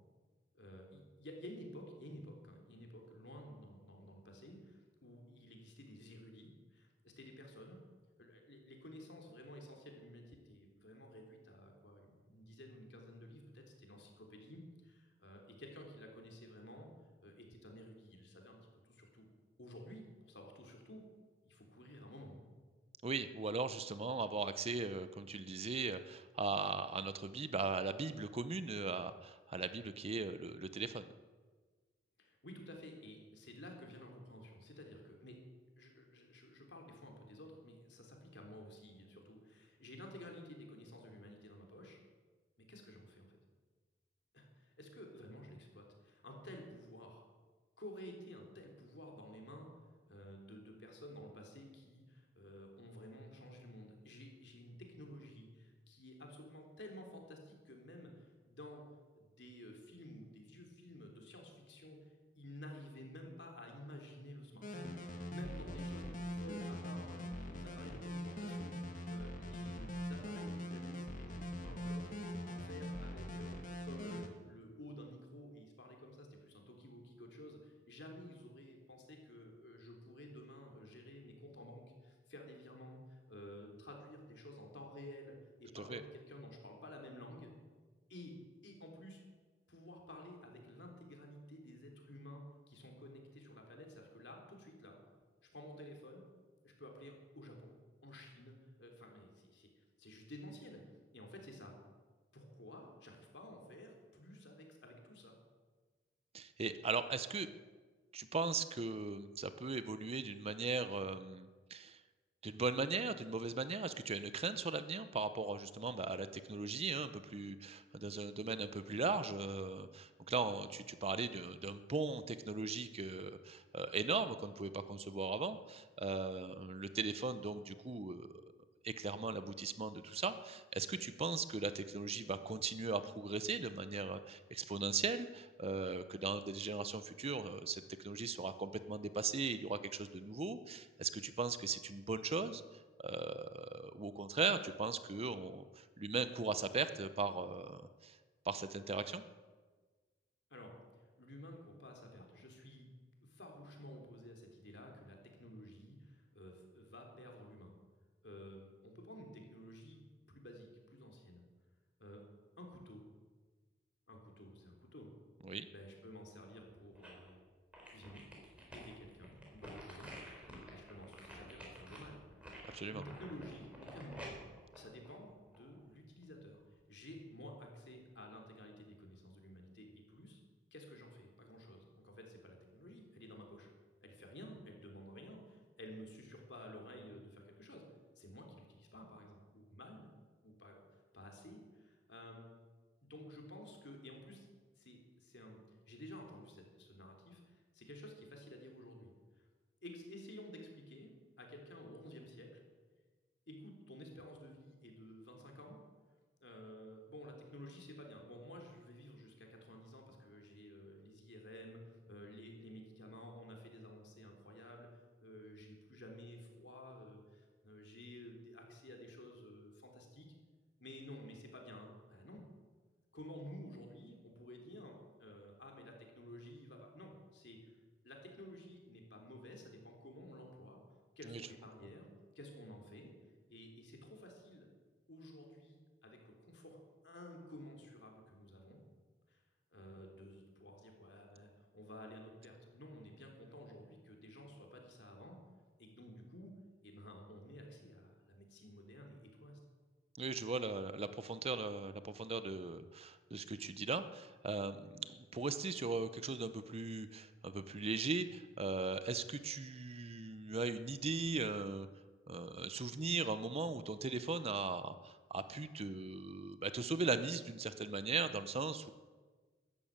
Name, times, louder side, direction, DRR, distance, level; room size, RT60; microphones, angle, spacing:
voice 1, 0.5-7.8 8.2-16.9 17.2-19.3 19.6-21.0 21.4-22.5 32.2-35.4 35.8-42.0 42.6-43.4 44.3-47.2 47.8-49.7 50.1-58.8 59.1-62.0 62.3-72.2 72.5-73.5 73.8-87.5 88.1-88.3 88.6-89.2 89.7-95.0 95.5-96.2 96.6-97.7 98.0-100.8 101.1-101.7 102.3-105.4 150.5-152.9 153.2-157.7 158.2-160.0 160.3-161.4 162.0-162.2 162.6-163.0 164.1-165.1 165.7-167.4 167.8-168.2 168.7-170.1 170.7-172.2 172.9-174.4 174.7-176.6 176.9-180.4 180.7-183.7 184.0-187.8 188.1-190.1 190.4-190.8 191.1-192.5 193.0-194.5 194.8-199.1 199.8-202.6 203.5-205.8 206.4-220.3 220.8-222.4 223.1-227.7 228.0-230.8 231.2-232.1 232.3-233.1 233.5-234.7 235.1-236.8 237.0-238.8 239.3-239.4 239.7-245.4 245.8-246.5 246.8-249.6, left 1 dB, 80° left, 2 dB, 3.5 m, -53 dB
voice 2, 23.0-31.1 85.7-86.0 106.3-107.5 108.1-112.0 112.4-128.3 128.8-142.6 143.0-148.2 148.4-149.2 165.4-165.7 172.7-173.0 231.3-231.4 250.2-261.9 262.3-268.9, right 4 dB, 35° right, 13 dB, 0.7 m, -39 dB
sound 1, 64.6-74.3, equal, 50° left, 1.8 m, -43 dB
sound 2, 166.5-167.3 167.7-175.8 176.2-176.3, equal, 5° right, 4.1 m, -52 dB
14.0 x 11.0 x 8.8 m, 1.3 s
head